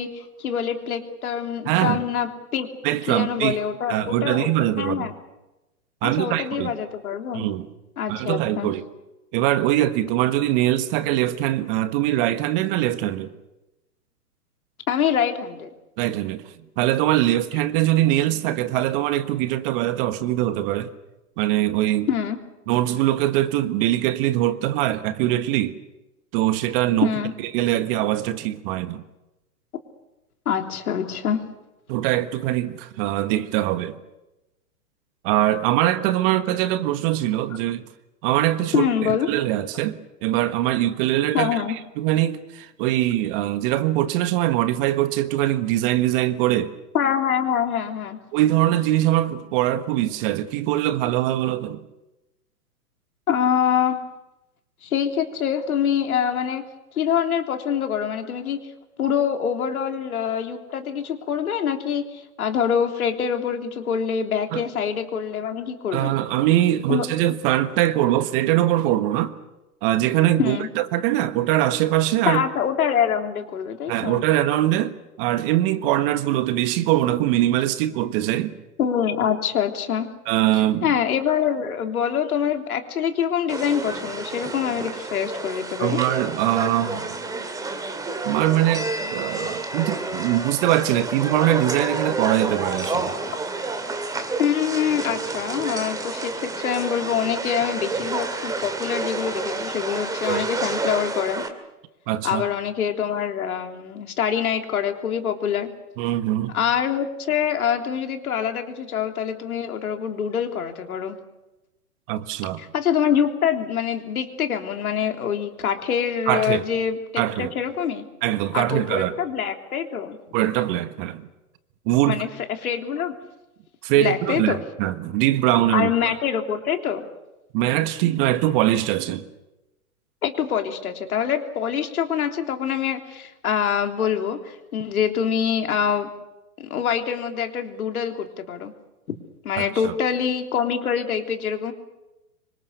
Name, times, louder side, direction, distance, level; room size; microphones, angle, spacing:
voice 1, 0.0-2.7 3.1-4.5 4.8-5.1 6.0-7.5 8.0-8.7 14.9-15.7 22.1-22.4 27.0-27.3 30.4-31.4 38.7-39.3 41.3-41.7 46.9-48.2 53.3-54.0 54.8-56.6 56.9-58.6 59.0-66.1 66.9-67.0 70.4-70.7 72.2-74.2 78.8-80.1 80.5-86.0 94.4-101.4 102.2-105.7 106.5-111.2 112.6-118.0 118.5-120.2 122.1-122.3 122.6-123.1 123.9-124.6 125.7-127.0 130.2-136.1 136.6-138.7 139.1-139.2 139.4-141.7, left 8 dB, 70° left, 3.5 m, -25 dB
voice 2, 1.6-2.0 2.8-3.6 3.9-5.1 6.0-6.7 7.3-7.7 8.1-8.8 9.3-13.3 16.0-16.4 16.8-20.9 21.4-22.1 22.7-25.8 26.3-27.1 27.5-29.0 31.9-34.0 35.2-37.8 38.2-46.7 48.3-51.8 64.5-64.6 65.9-69.4 69.8-72.4 73.9-78.6 80.3-80.9 85.8-87.2 88.2-93.2 100.2-100.4 102.1-102.4 106.0-106.6 112.1-112.6 116.3-116.6 117.2-117.5 118.2-119.1 120.3-121.3 121.9-122.2 123.8-126.1 127.5-129.2 139.6-139.9, right 14 dB, 35° right, 1.5 m, -22 dB
sound 1, 83.5-101.5, right 3 dB, 10° right, 2.2 m, -29 dB
26.0 x 24.5 x 6.8 m
hypercardioid pair, 125°, 46 cm